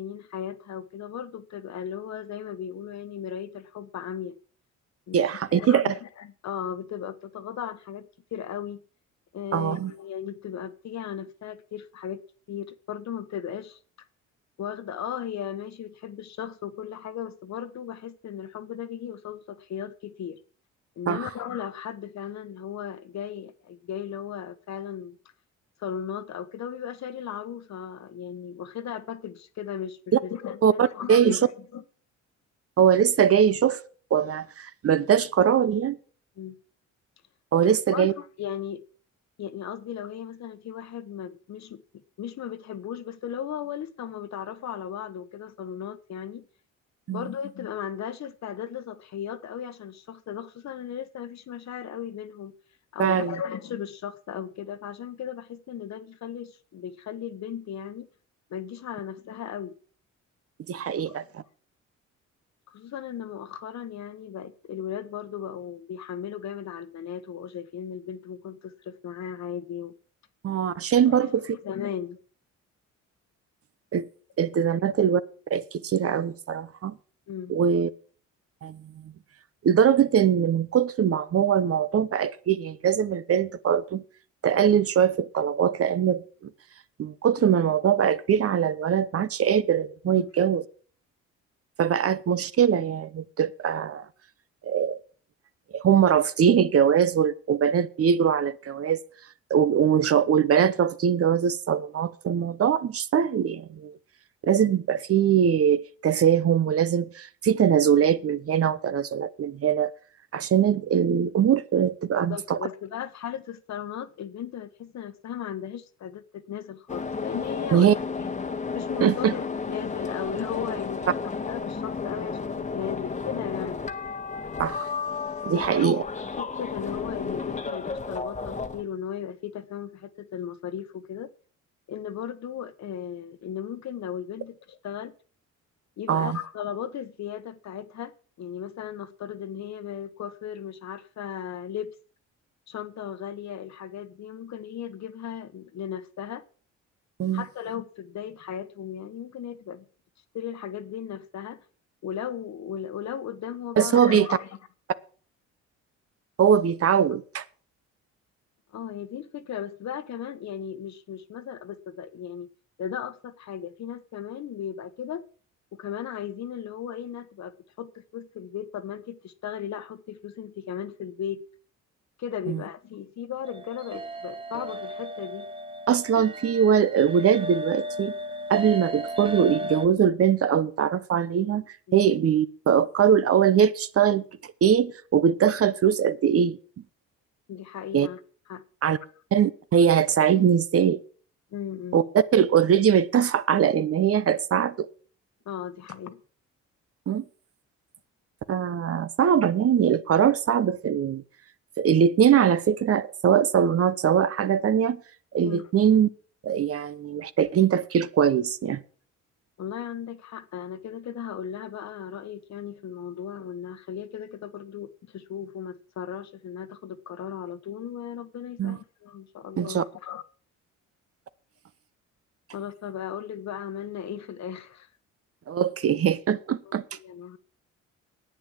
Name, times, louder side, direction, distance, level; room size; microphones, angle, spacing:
voice 1, 0.0-4.4 5.1-8.8 9.3-12.2 12.5-13.8 14.6-20.4 21.0-25.2 25.8-31.8 36.4-36.6 37.6-38.8 39.4-46.5 47.1-52.5 52.9-58.1 58.5-59.7 61.1-61.2 62.7-69.9 71.0-72.2 74.7-74.8 77.3-77.5 90.1-90.3 112.1-118.0 118.7-121.1 121.4-123.8 125.5-125.8 126.4-131.3 131.9-135.1 136.0-141.9 142.7-146.4 147.3-149.8 150.3-151.6 152.0-154.5 158.7-162.5 162.8-165.2 165.7-171.4 172.2-175.5 181.9-182.0 187.5-188.2 188.5-188.6 191.5-192.0 195.5-196.2 205.4-205.6 209.6-220.2 222.5-224.9 227.0-227.4, left 9 dB, 65° left, 1.2 m, -36 dB
voice 2, 5.1-6.0 9.5-9.9 21.1-21.3 30.1-30.2 30.6-31.4 32.8-33.8 34.1-36.0 37.5-38.1 47.1-47.2 53.0-53.4 60.7-61.4 70.4-71.4 73.9-74.0 74.4-75.2 75.5-77.0 77.5-77.9 78.6-79.1 79.6-84.0 84.4-86.2 87.0-90.6 91.8-94.0 94.6-95.0 95.7-99.0 99.5-103.9 104.4-109.9 110.3-112.6 117.7-118.0 119.0-119.3 124.6-124.9 125.4-126.0 136.1-136.4 147.2-147.4 153.8-154.3 156.4-157.4 172.5-172.6 175.9-178.1 178.5-181.6 181.9-184.2 184.6-186.6 187.9-188.1 188.8-189.0 189.3-191.0 191.9-194.9 197.1-197.2 198.5-201.2 201.8-205.0 205.3-206.1 206.4-208.8 218.6-218.8 219.6-219.8 225.5-226.8, right 8 dB, 50° right, 0.8 m, -22 dB
sound 1, 116.9-128.8, left 5 dB, 25° left, 1.2 m, -32 dB
sound 2, 173.5-179.9, equal, 15° right, 1.1 m, -35 dB
10.0 x 8.9 x 7.3 m
cardioid pair, 90°, 30 cm